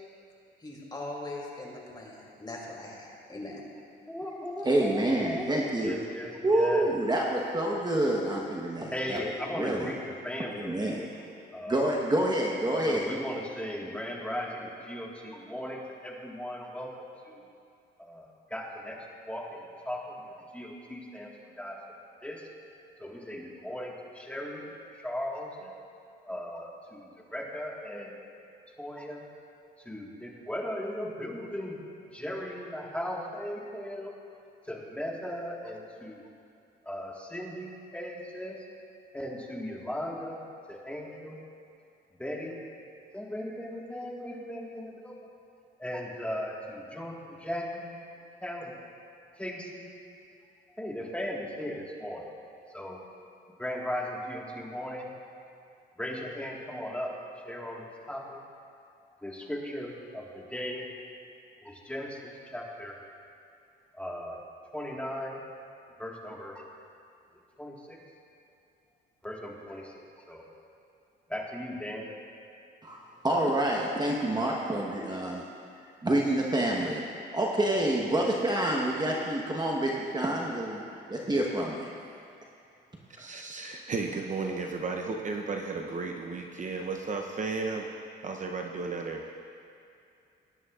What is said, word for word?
He's always in the plan. And that's what I have. Amen. Amen. Thank you. Woo, that was so good, Auntie Renee. Hey, I want to greet the family. Amen. Uh, go, go ahead. Go ahead. We want to say Grand Rising G O T warning to everyone. Welcome to uh, Got Connected, Walking and Talking. G O T stands for God Said This. So we say good morning to Sherry, Charles, and uh, to Rebecca and Toya, to Nick Weather in the building, Jerry in the house, and to Meta, and to uh, Cindy, sis, and to Yolanda, to Angel, Betty, is that Betty, Betty, Betty, Betty, Betty in the building? And uh, to Jordan, Jackie, Callie, Casey. Hey, the family's here this morning. So, Grand Rising G O T morning. Raise your hand, come on up, share on this topic. The scripture of the day is Genesis chapter uh, twenty-nine, verse number twenty-six. Verse number twenty-six. So, back to you, Dan. All right. Thank you, Mark, for uh, greeting the family. Okay, Brother Sean, we got you. Come on, Bishop Sean. Let's hear from you. Hey, good morning, everybody. Hope everybody had a great weekend. What's up, fam? How's everybody doing out there?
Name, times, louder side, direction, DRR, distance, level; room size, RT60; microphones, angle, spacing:
voice 1, 0.6-3.6, left 2 dB, 20° left, -3 dB, 2.8 m, -41 dB
voice 2, 4.1-7.0 8.9-11.1 11.5-11.9 12.8-17.4 18.0-21.8 22.2-22.4 23.0-25.7 26.2-28.2 28.8-29.2 29.8-31.8 32.1-34.2 34.7-36.2 36.8-38.6 39.1-40.4 40.7-41.4 42.2-42.6 43.1-45.3 45.8-48.0 48.4-48.7 49.4-49.9 50.8-52.3 52.7-53.0 53.6-55.1 56.0-58.4 59.2-60.9 61.6-63.0 64.0-64.4 64.7-65.4 66.0-66.6 67.6-68.0 69.2-70.5 71.3-72.1, left 1 dB, 5° left, -2 dB, 1.7 m, -37 dB
voice 3, 4.6-6.0 6.4-9.2 9.5-9.8 10.6-11.0 11.7-13.1 72.8-75.4 76.0-77.0 77.3-80.8 81.1-81.9, right 1 dB, 20° right, -2 dB, 1.2 m, -27 dB
voice 4, 83.2-87.9 88.2-89.3, right 4 dB, 40° right, 2 dB, 0.7 m, -34 dB
17.5 x 11.0 x 2.5 m, 2.5 s
cardioid pair, 90°, 20 cm